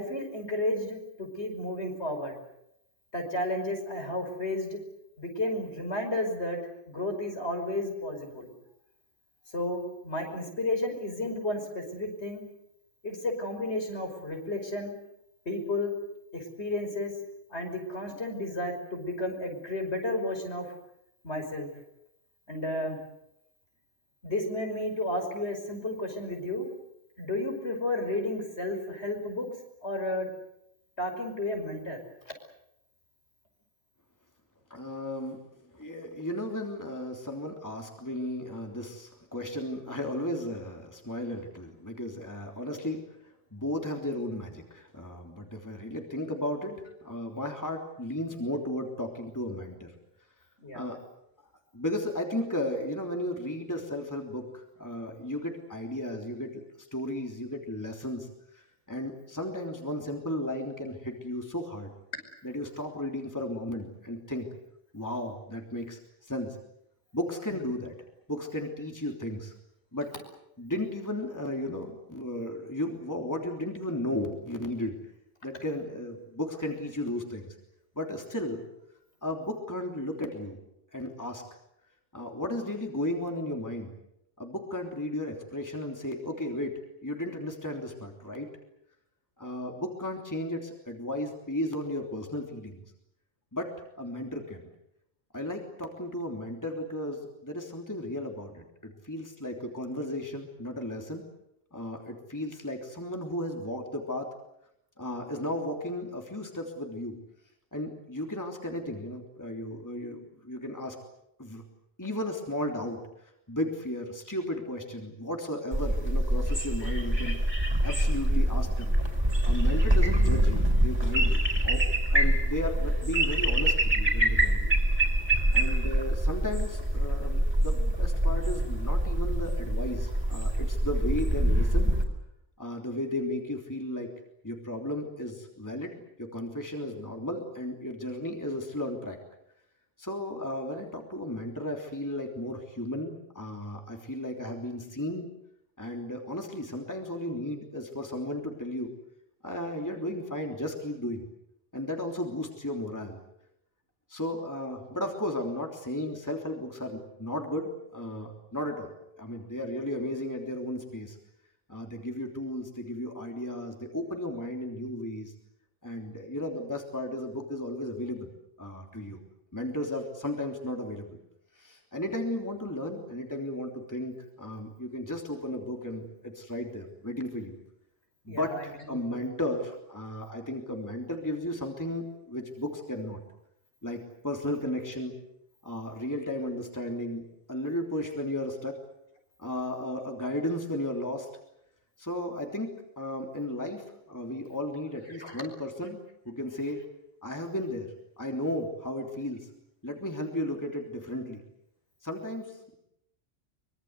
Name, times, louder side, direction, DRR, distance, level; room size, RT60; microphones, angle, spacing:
voice 1, 0.0-2.4 3.1-4.8 5.2-6.6 6.9-8.5 9.5-12.4 13.0-14.9 15.5-15.9 16.3-17.1 17.5-20.7 21.2-21.7 22.5-23.0 24.2-26.7 27.2-29.5 29.8-30.3 31.0-32.0 32.3-32.4 50.6-50.9 178.3-178.7 178.9-179.2 195.2-195.4, left 1 dB, 60° left, 4 dB, 5.9 m, -32 dB
voice 2, 34.7-43.2 43.5-49.9 50.7-51.0 51.7-58.3 58.5-61.9 62.4-64.5 64.9-66.6 67.1-67.9 68.3-69.5 69.9-70.1 70.6-75.0 75.4-77.5 77.9-78.6 79.2-80.6 80.9-81.4 82.1-83.9 84.4-88.5 89.4-92.8 93.5-93.7 93.9-94.6 95.3-101.2 101.7-104.3 105.0-107.2 107.7-111.0 111.4-111.6 112.0-113.0 113.5-117.4 117.8-118.9 119.4-124.7 125.5-131.9 132.6-134.1 134.4-139.2 140.0-145.3 145.8-148.9 149.4-151.2 151.7-153.2 154.1-158.9 159.2-161.2 161.7-165.3 165.8-168.3 168.6-169.2 169.5-171.2 171.5-177.6 178.2-183.2 183.8-185.1 185.6-188.8 189.4-191.3 192.0-192.7 193.0-196.0 196.2-196.8 197.2-199.5 199.8-201.4 202.0-202.7, left 1 dB, 15° left, 2 dB, 3.3 m, -34 dB
sound 1, 115.7-132.0, right 1 dB, 20° right, 4.7 m, -25 dB
24.5 x 24.0 x 8.2 m, 0.80 s
omnidirectional pair, 1.3 m